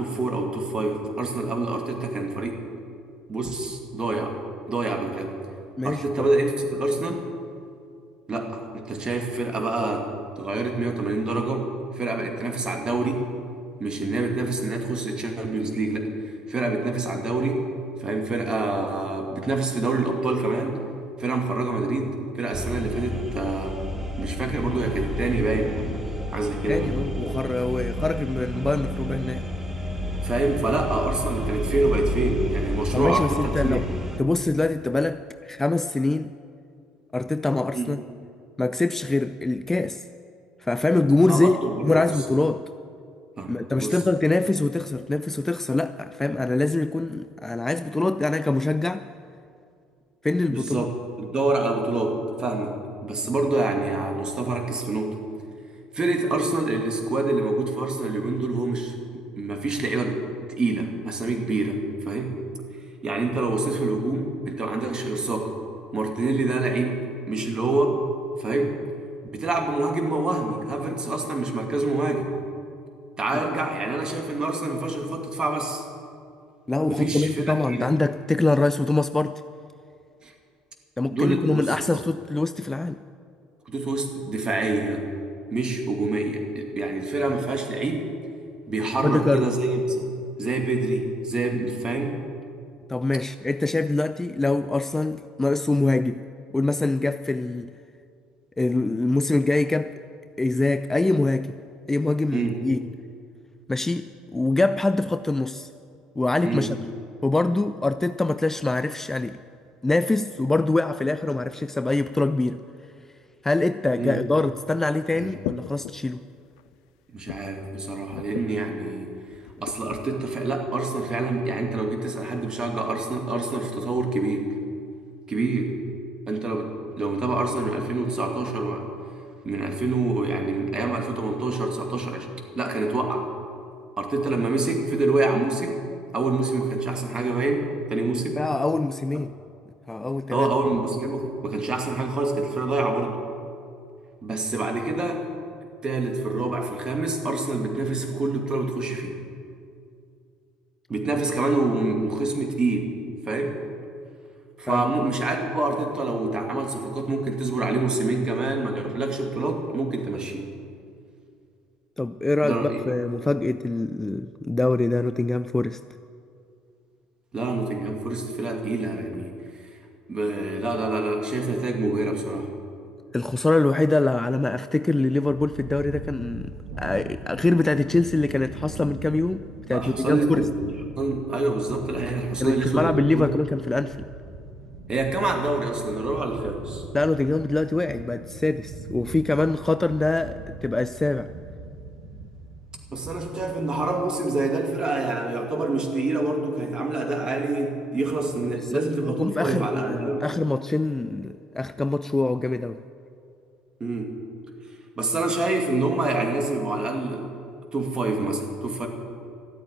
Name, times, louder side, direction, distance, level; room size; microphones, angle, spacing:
voice 1, 0.0-2.6 3.3-4.4 4.7-5.4 5.8-7.2 8.3-13.3 13.8-16.1 16.5-17.7 18.0-20.9 21.2-23.8 24.2-26.0 26.3-27.0 30.2-34.0 37.7-37.9 41.3-41.9 42.3-42.4 43.4-44.0 50.5-50.9 51.2-55.2 55.9-60.2 60.5-62.4 63.0-65.6 65.9-67.0 67.2-68.0 68.4-68.8 69.3-72.3 73.2-75.8 76.9-77.9 80.2-80.3 81.1-81.6 83.7-85.1 85.5-88.1 88.7-90.1 90.4-92.2 102.3-102.6 106.4-106.7 114.0-114.2 115.1-115.3 117.1-119.1 119.6-124.6 125.3-125.8 126.3-128.9 129.4-132.3 132.6-133.3 134.0-135.8 136.1-138.4 139.1-139.2 140.3-143.2 144.2-145.3 145.8-149.2 150.9-152.8 153.3-153.6 154.6-160.5 162.4-162.8 167.3-169.3 170.1-172.5 179.7-183.3 184.9-186.8 192.9-200.3 203.8-204.2 205.0-207.3 207.7-208.9, right 2 dB, 35° right, 2.3 m, -26 dB
voice 2, 5.8-6.3 26.7-29.5 32.9-33.9 34.2-36.3 37.1-38.0 38.6-40.0 40.6-42.7 43.5-49.1 50.2-50.9 76.7-79.4 81.0-83.0 89.0-89.5 92.9-96.2 96.5-97.7 98.6-100.0 100.4-101.6 101.9-102.8 103.7-105.7 106.2-106.8 107.2-109.4 109.8-112.6 113.4-116.2 138.4-139.3 139.9-140.5 154.7-154.9 162.0-165.8 173.1-176.5 176.8-180.4 182.4-184.0 186.9-191.3 198.6-202.8, left 2 dB, 15° left, 0.4 m, -24 dB
sound 1, 22.5-34.2, equal, 15° right, 1.3 m, -30 dB
sound 2, 115.2-116.1 116.5-116.7 117.3-117.7 118.1-118.5 119.3-120.0, left 16 dB, 85° left, 0.3 m, -35 dB
sound 3, 175.2-193.9, right 2 dB, 85° right, 1.4 m, -40 dB
13.5 x 8.6 x 9.0 m
supercardioid pair, 85°, 3 cm